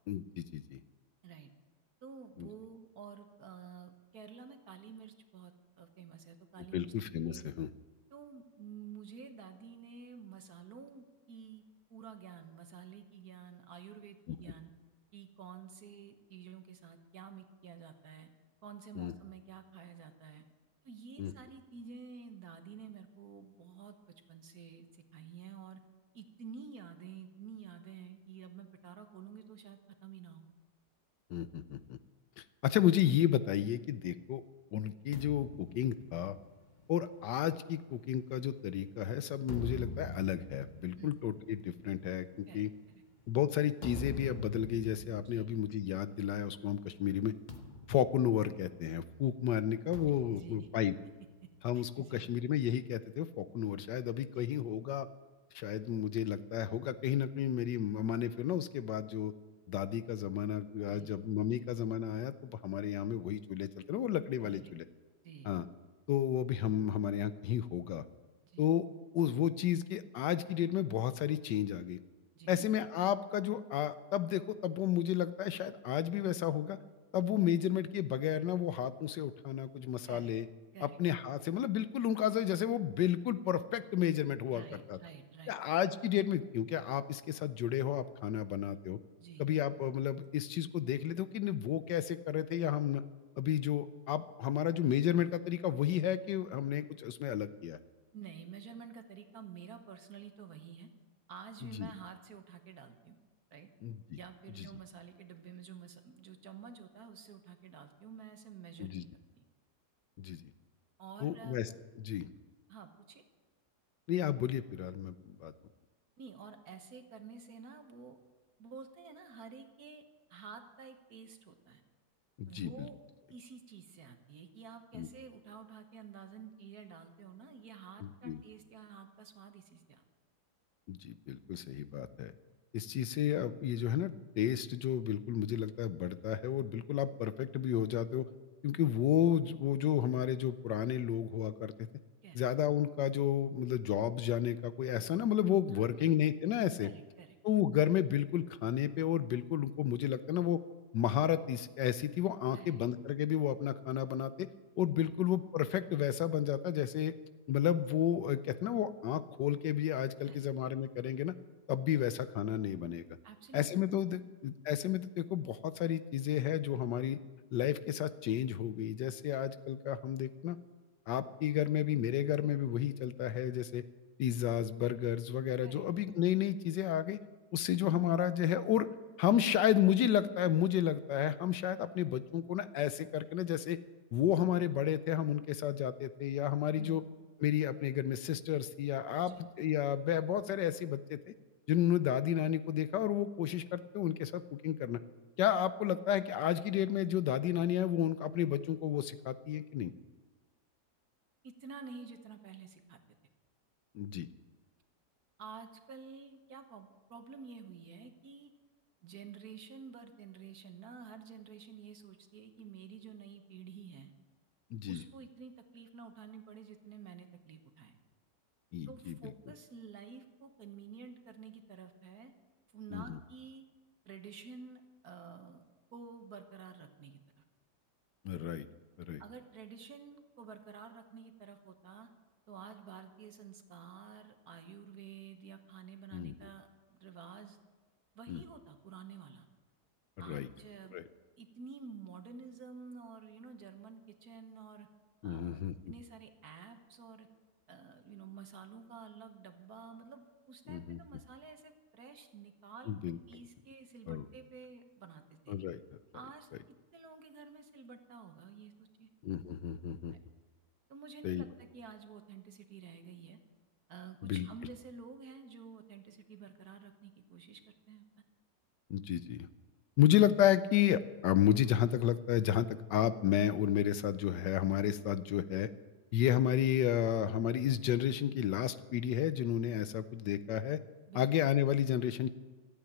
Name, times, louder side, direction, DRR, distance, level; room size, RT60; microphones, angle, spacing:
voice 1, 0.1-0.8 2.4-2.5 6.7-7.7 14.3-14.4 19.0-19.1 21.2-21.3 31.3-32.0 32.6-34.4 34.7-36.3 36.9-42.7 43.3-47.3 47.9-50.9 51.6-55.1 55.5-59.3 59.7-64.8 65.5-65.6 66.1-68.0 68.6-68.8 69.1-72.0 72.5-76.8 77.1-80.4 80.8-84.6 84.9-85.0 85.5-89.0 89.4-93.0 93.4-97.8 101.7-101.9 103.8-104.2 104.6-104.7 108.8-109.0 110.2-110.4 111.2-111.7 112.0-112.3 114.1-115.5 122.4-122.9 124.9-125.1 128.0-128.4 130.9-132.3 132.7-138.2 138.6-141.7 142.3-146.9 147.4-150.6 150.9-154.5 154.8-157.1 157.5-161.3 161.7-163.0 163.5-167.2 167.5-170.6 171.1-173.8 174.2-177.2 177.5-178.9 179.2-183.8 184.1-187.0 187.4-191.2 191.7-195.0 195.4-199.9 203.9-204.3 214.7-215.0 218.7-219.3 222.9-223.2 228.2-228.7 229.0-229.2 236.1-236.3 238.3-238.4 240.2-240.5 240.9-241.0 245.2-245.7 250.7-251.0 252.9-253.2 254.1-254.2 255.5-255.8 259.2-260.1 261.2-261.4 264.2-264.5 268.9-269.5 270.0-275.7 276.1-280.8 281.1-282.3, left 11 dB, 90° left, 14 dB, 1.3 m, -32 dB
voice 2, 2.0-6.9 7.2-7.5 8.1-11.6 11.9-14.7 15.1-18.3 18.6-20.4 20.8-24.0 24.3-25.8 26.1-30.5 41.0-41.1 42.5-43.0 45.2-45.4 50.3-50.7 51.4-51.5 51.7-52.3 54.3-54.5 60.9-61.2 61.5-61.6 64.4-64.7 65.2-65.5 68.4-68.6 72.3-72.6 80.1-80.3 80.7-81.0 84.5-85.6 89.2-89.4 98.1-100.9 101.3-103.2 103.5-103.7 104.1-109.1 109.3-109.4 111.0-111.7 112.7-113.2 116.2-118.2 118.6-120.0 120.3-121.8 122.5-123.0 123.3-130.0 142.2-142.4 145.7-146.1 146.8-147.4 152.5-152.9 155.0-155.1 160.2-160.5 163.2-163.7 164.2-164.3 175.6-175.8 186.8-187.0 189.1-189.4 201.4-203.0 205.4-208.5 209.0-214.1 214.9-218.0 218.9-222.3 222.7-223.7 224.0-225.6 225.9-227.2 229.2-232.1 232.5-237.6 238.1-239.5 240.2-241.0 241.4-244.9 245.2-247.3 247.7-255.6 256.1-256.5 256.9-259.1 260.1-260.2 260.9-263.4 263.9-267.6 267.9-268.0 281.1-281.3, right 6 dB, 65° right, 7 dB, 1.6 m, -51 dB
sound 1, 35.1-38.7 39.2-46.7 46.9-47.1 47.5-49.1 49.9-51.7, left 3 dB, 30° left, 1.0 m, -45 dB
14.0 x 8.6 x 8.7 m, 1.3 s
omnidirectional pair, 1.8 m